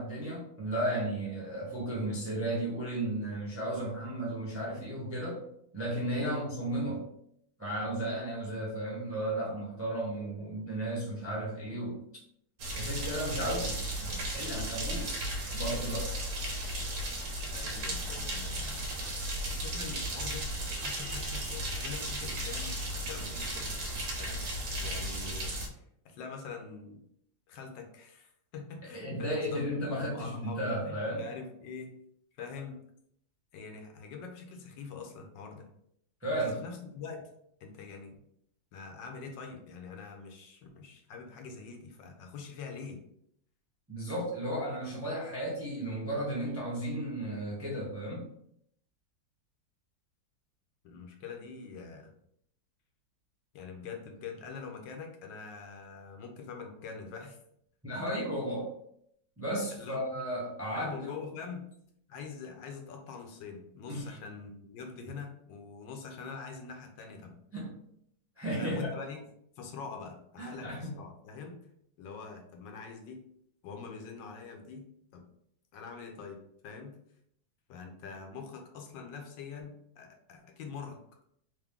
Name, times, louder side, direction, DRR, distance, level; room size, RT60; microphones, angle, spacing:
voice 1, 0.0-5.4 5.7-7.1 7.6-12.0 12.7-15.1 15.5-16.1 28.9-31.2 36.2-36.6 43.9-48.3 57.8-58.7 59.4-61.2 63.9-64.1 67.5-67.7 68.4-68.9 70.4-71.0, right 1 dB, 15° right, -5 dB, 0.5 m, -34 dB
sound 1, 12.6-25.7, right 1 dB, 60° right, 0.9 m, -35 dB
voice 2, 17.5-23.8 24.2-27.0 27.5-30.6 30.8-31.9 32.3-32.8 33.5-35.7 36.3-37.3 37.6-38.2 38.7-43.0 50.8-52.1 53.5-57.4 58.1-58.2 59.5-60.2 60.7-61.6 62.1-67.4 68.6-69.2 69.6-71.6 72.0-73.2 73.6-74.9 75.1-75.3 75.7-77.0 77.7-81.0, left 5 dB, 80° left, 3 dB, 1.4 m, -44 dB
3.6 x 2.6 x 3.5 m, 0.72 s
omnidirectional pair, 2.0 m